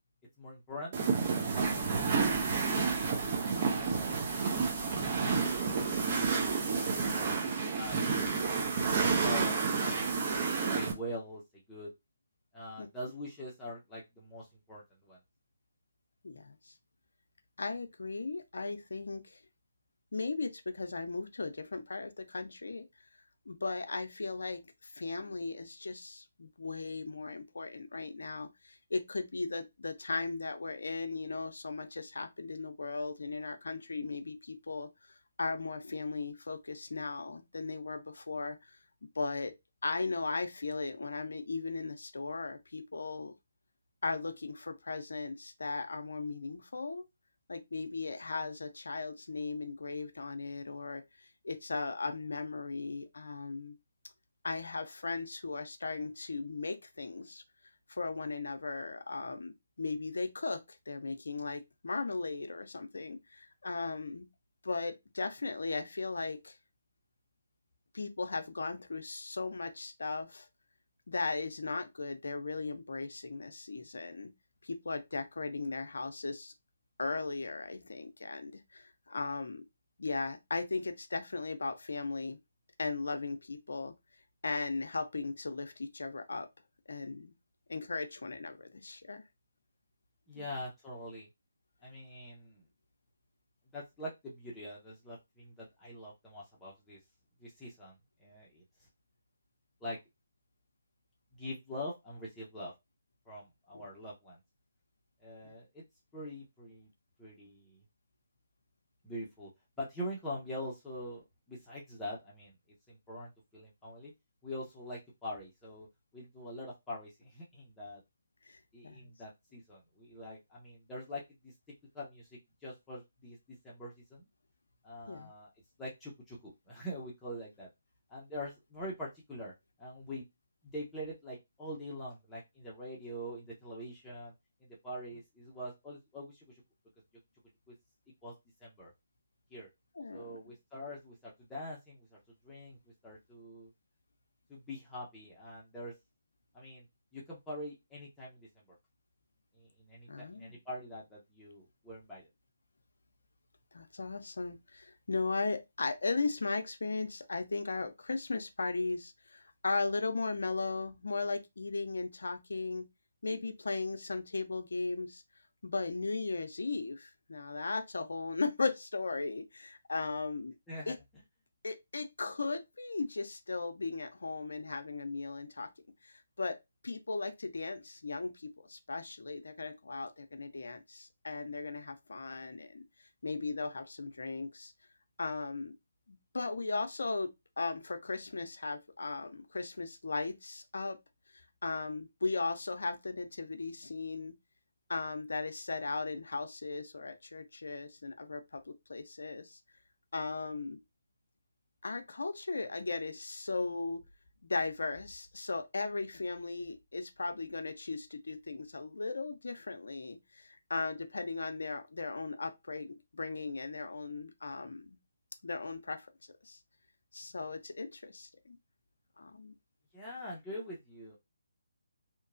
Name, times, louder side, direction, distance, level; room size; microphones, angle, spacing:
voice 1, 0.4-2.8 3.2-4.7 5.4-6.6 7.0-7.3 7.7-8.0 9.2-9.9 10.2-11.4 11.7-11.9 12.5-15.2 90.3-91.3 91.8-92.6 93.7-97.0 97.4-97.9 98.2-98.9 99.8-100.0 101.3-102.7 103.3-104.4 105.2-105.8 106.1-106.9 107.2-107.8 109.0-109.5 109.8-112.5 112.9-114.1 114.4-115.9 116.1-118.0 118.7-121.5 121.9-124.3 124.8-125.5 125.8-127.7 128.1-129.5 129.8-130.2 130.6-134.3 134.6-136.6 137.7-137.8 138.2-138.3 138.6-138.9 139.5-139.7 140.1-142.2 142.4-142.8 143.0-143.7 144.5-145.9 146.5-146.8 147.1-148.5 149.5-152.3 170.7-170.9 219.9-221.2, left 1 dB, 10° left, 0.8 m, -44 dB
sound 1, 0.9-10.9, right 5 dB, 40° right, 0.9 m, -30 dB
voice 2, 16.2-16.7 17.6-19.4 20.1-22.9 23.5-34.9 35.4-38.7 39.2-39.5 39.8-43.3 44.0-47.0 47.5-51.0 51.4-53.7 54.4-57.4 57.9-64.3 64.6-66.6 67.9-70.5 71.1-74.3 74.6-76.5 77.0-79.6 80.0-82.4 82.8-83.9 84.4-86.5 86.9-87.3 87.7-89.2 90.4-90.5 103.7-103.8 105.4-105.5 118.5-118.6 118.8-119.1 125.1-125.3 140.0-140.5 150.1-150.6 153.7-162.9 163.2-165.2 165.6-170.5 170.9-171.0 171.6-175.7 176.0-176.6 176.8-182.8 183.2-184.7 185.2-185.7 186.1-191.0 191.6-194.4 194.9-199.6 200.1-200.8 201.8-204.0 204.4-215.0 215.4-216.1 216.4-216.6 217.1-218.6 219.2-219.5, left 3 dB, 75° left, 0.5 m, -37 dB
2.8 x 2.3 x 2.5 m
figure-of-eight pair, 150°, 0 cm